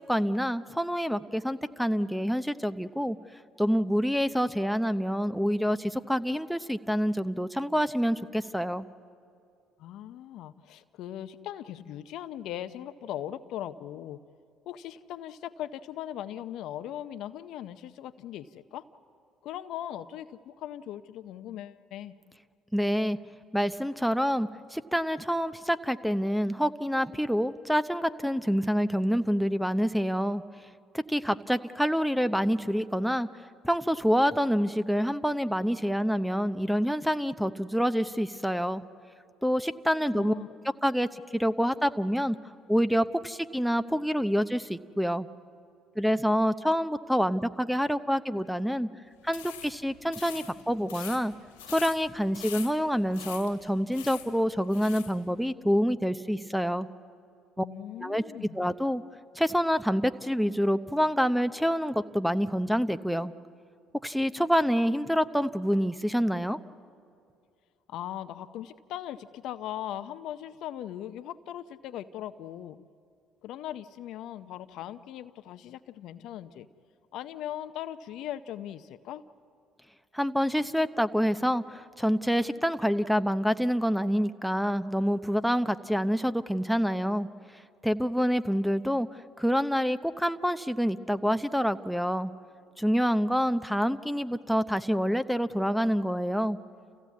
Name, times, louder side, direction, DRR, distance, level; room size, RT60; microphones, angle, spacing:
voice 1, 0.1-3.2 3.6-8.9 22.7-23.2 23.5-30.4 30.9-33.3 33.6-38.9 39.4-40.3 40.8-42.4 42.7-45.3 46.0-48.9 49.2-51.3 51.7-56.9 57.6-57.7 58.0-58.2 58.5-59.0 59.4-63.3 64.0-66.6 80.1-87.3 87.8-89.1 89.4-92.3 92.8-96.6, equal, ahead, 12 dB, 0.8 m, -27 dB
voice 2, 9.8-14.2 14.7-18.8 19.4-22.1 40.1-40.5 57.6-58.6 67.9-72.8 73.4-76.7 77.1-79.2, left 11 dB, 70° left, 12 dB, 0.7 m, -39 dB
sound 1, 49.2-55.2, left 10 dB, 90° left, 1.6 m, -44 dB
29.0 x 15.5 x 8.4 m, 2.4 s
hypercardioid pair, 60°, 0 cm